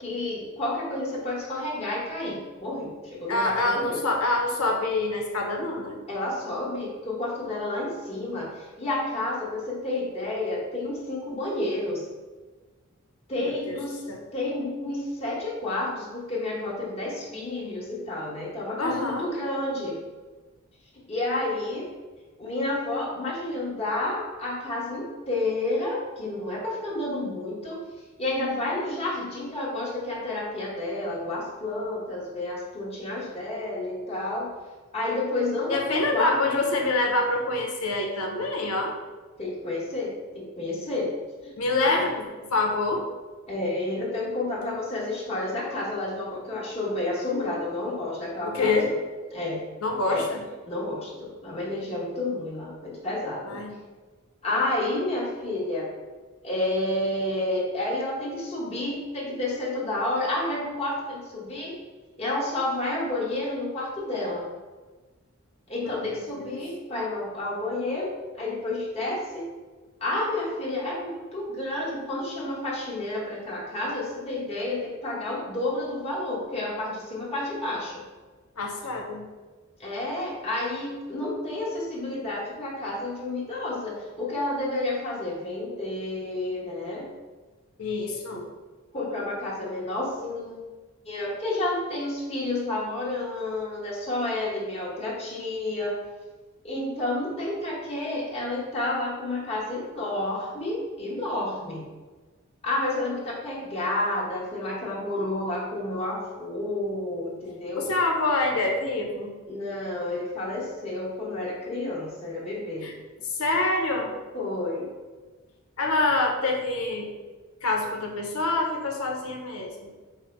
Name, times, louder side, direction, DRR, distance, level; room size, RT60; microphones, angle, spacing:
voice 1, 0.0-4.0 6.1-12.0 13.3-14.0 14.3-20.0 21.1-21.9 22.4-27.8 28.2-34.5 34.9-36.4 39.4-41.1 41.4-41.5 41.8-42.1 43.5-48.9 49.3-49.6 50.1-50.2 50.7-53.6 54.4-55.9 56.4-61.8 62.2-64.5 65.7-69.5 70.0-78.0 79.8-87.0 88.9-90.7 91.0-95.9 96.6-101.9 102.6-107.9 109.5-112.9 114.3-114.9, left 2 dB, 30° left, -6 dB, 1.2 m, -30 dB
voice 2, 3.3-6.0 13.4-13.8 14.1-14.2 18.8-19.3 35.7-39.0 41.6-43.0 48.5-48.9 49.8-50.4 53.5-53.7 65.9-66.5 78.6-79.2 87.8-88.4 107.7-109.3 112.8-112.9 113.3-114.2 115.8-117.1 117.6-119.9, left 2 dB, 90° left, 2 dB, 0.7 m, -26 dB
4.7 x 2.0 x 4.4 m, 1.3 s
head